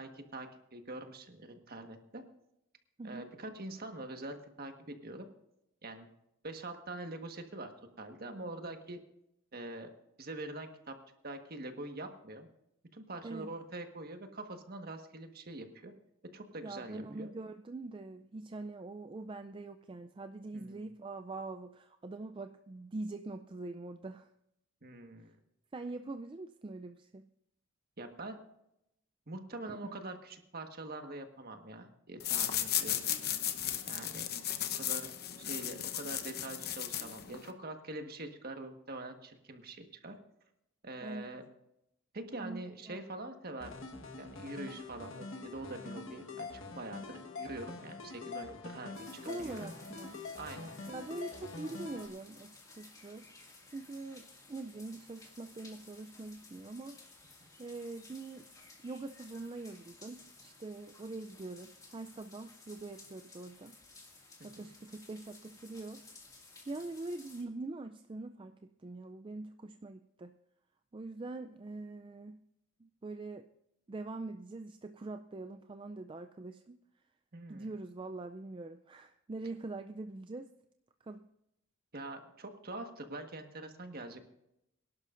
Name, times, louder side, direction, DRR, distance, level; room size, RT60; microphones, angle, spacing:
voice 1, 0.0-2.2 3.0-5.3 5.8-6.1 6.4-7.7 8.0-9.0 9.5-9.9 10.2-11.0 11.2-12.5 12.9-15.9 16.3-17.3 20.5-20.8 24.8-25.3 28.0-28.4 29.3-33.1 33.8-34.3 34.7-35.1 35.4-40.1 40.8-41.4 42.1-49.6 50.4-50.7 57.4-57.5 64.6-64.7 77.3-77.7 81.9-84.2, right 2 dB, 50° right, 5 dB, 1.5 m, -44 dB
voice 2, 16.6-24.3 25.7-27.3 29.7-29.8 41.0-41.3 42.4-43.0 49.3-50.2 50.9-53.3 53.7-57.0 57.6-58.5 58.8-63.8 64.4-66.0 66.7-70.3 70.9-72.4 72.8-73.5 73.9-76.8 77.5-80.5 81.0-81.2, right 2 dB, 25° right, 8 dB, 0.4 m, -43 dB
sound 1, 32.2-37.5, left 11 dB, 50° left, 0.9 m, -35 dB
sound 2, 43.6-52.1, left 3 dB, 80° left, 1.5 m, -45 dB
sound 3, 48.9-67.4, left 3 dB, 20° left, 2.1 m, -57 dB
24.0 x 11.5 x 2.5 m, 0.80 s
head